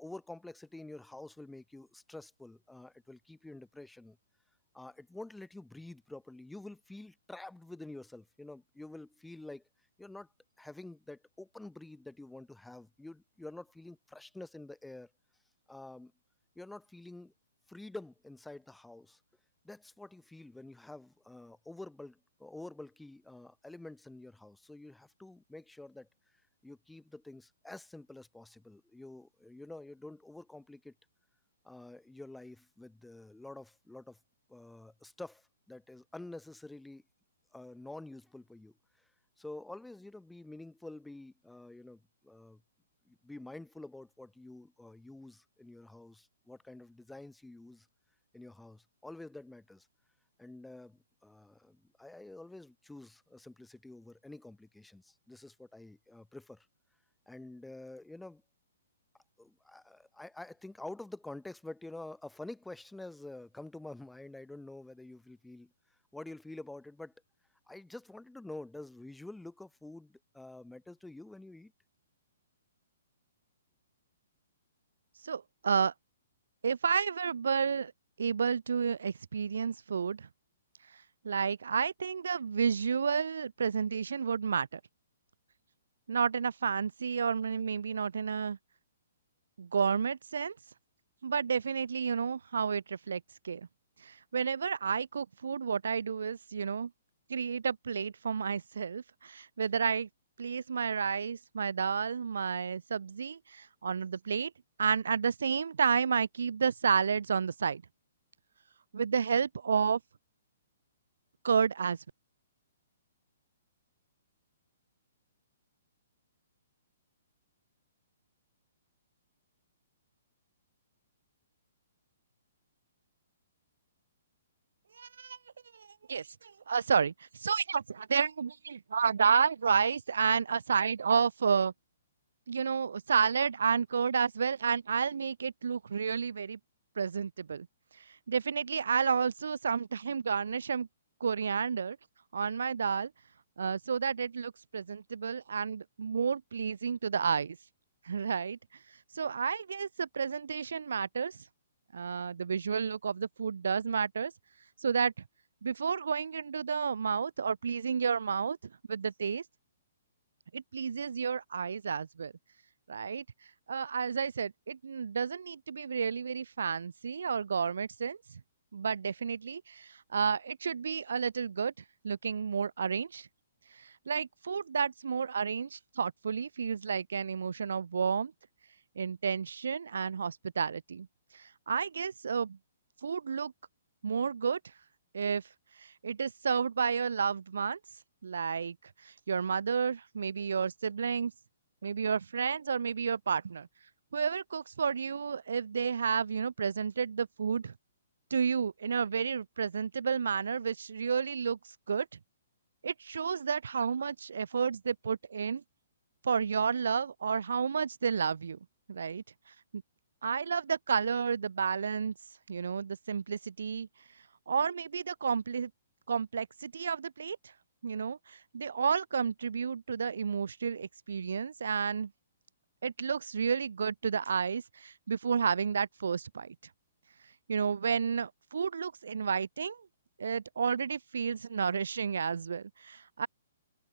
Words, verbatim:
over complexity in your house will make you stressful. Uh, it will keep you in depression. Uh, it won't let you breathe properly. You will feel trapped within yourself. You know, you will feel like you're not having that open breathe that you want to have. You you're not feeling freshness in the air. um, you're not feeling freedom inside the house. That's what you feel when you have uh, overbulk overbulky uh, elements in your house. So you have to make sure that you keep the things as simple as possible. You you know you don't overcomplicate uh, your life with a lot of lot of uh, stuff that is unnecessarily uh, non-useful for you. So always, you know be meaningful, be uh, you know uh, be mindful about what you uh, use in your house, what kind of designs you use in your house. Always that matters. And uh, uh, I, I always choose uh, simplicity over any complications. This is what I uh, prefer. And uh, you know I, I think out of the context, but you know, a funny question has uh, come to my mind. I don't know whether you will feel what you'll feel about it, but I just wanted to know: does visual look of food uh, matters to you when you eat? So, uh, if I were able able to experience food, like I think the visual presentation would matter, not in a fancy or may- maybe not in a gourmet sense, but definitely, you know, how it reflects care. Whenever I cook food, what I do is, you know, create a plate for myself, whether I place my rice, my dal, my sabzi on the plate, and at the same time, I keep the salads on the side with the help of curd as well. Yes, uh, sorry. So, yes, there will be uh, dal, rice, and a side of uh, you know, salad and curd as well, and I'll make it look really very presentable. Definitely, I'll also sometime garnish some coriander on my dal uh, so that it looks presentable and more pleasing to the eyes, right? So I guess the presentation matters. Uh, the visual look of the food does matters, so that before going into the mouth or pleasing your mouth with the taste, it pleases your eyes as well, right? Uh, as I said, it n- doesn't need to be really very fancy or gourmet sense, but definitely uh, it should be a little good looking, more arranged. Like food that's more arranged thoughtfully feels like an emotion of warmth, intention, and hospitality. I guess uh, food look more good if it is served by your loved ones, like your mother, maybe your siblings, maybe your friends, or maybe your partner. Whoever cooks for you, if they have, you know, presented the food to you in a very presentable manner, which really looks good, it shows that how much efforts they put in for your love or how much they love you, right? N- I love the color, the balance, you know, the simplicity, or maybe the compli- complexity of the plate. You know, they all contribute to the emotional experience, and it looks really good to the eyes before having that first bite. You know, when food looks inviting, it already feels nourishing as well.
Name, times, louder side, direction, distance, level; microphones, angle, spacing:
voice 1, 0.0-4.2 4.7-9.6 10.0-10.3 10.6-15.1 15.7-16.1 16.5-17.3 17.7-19.2 19.6-26.1 26.6-30.9 31.6-34.2 34.5-37.0 37.5-39.1 39.4-42.6 43.1-47.9 48.3-49.9 50.4-56.7 57.3-58.4 59.4-65.7 66.1-67.1 67.7-71.7, left 2 dB, 5° left, 1.0 m, -48 dB
voice 2, 75.2-75.9 76.6-77.9 78.2-80.3 81.2-84.8 86.1-88.6 89.6-90.5 91.2-93.7 94.0-96.9 97.3-100.1 100.4-104.5 104.8-107.8 108.9-110.0 111.4-112.0 125.0-125.4 125.7-127.1 127.4-131.7 132.5-136.6 137.0-137.7 138.3-140.9 141.2-142.0 142.3-143.1 143.6-147.6 148.1-148.6 149.1-151.4 151.9-154.3 154.8-155.1 155.6-159.4 160.5-162.3 162.9-163.2 163.7-168.2 168.7-171.7 172.0-173.3 173.8-178.3 179.0-181.1 181.3-182.6 183.0-183.5 184.0-184.6 185.1-185.4 185.8-187.8 188.2-188.8 189.0-191.3 191.8-193.7 194.1-197.7 198.3-201.6 201.9-202.1 202.8-205.6 206.2-208.6 208.9-209.2 209.7-209.8 210.2-212.1 212.5-213.9 214.5-215.7 216.1-217.4 217.8-222.1 222.8-226.6 227.5-229.9 230.2-233.3, right 6 dB, 85° right, 0.3 m, -31 dB
hypercardioid pair, 165°, 0 cm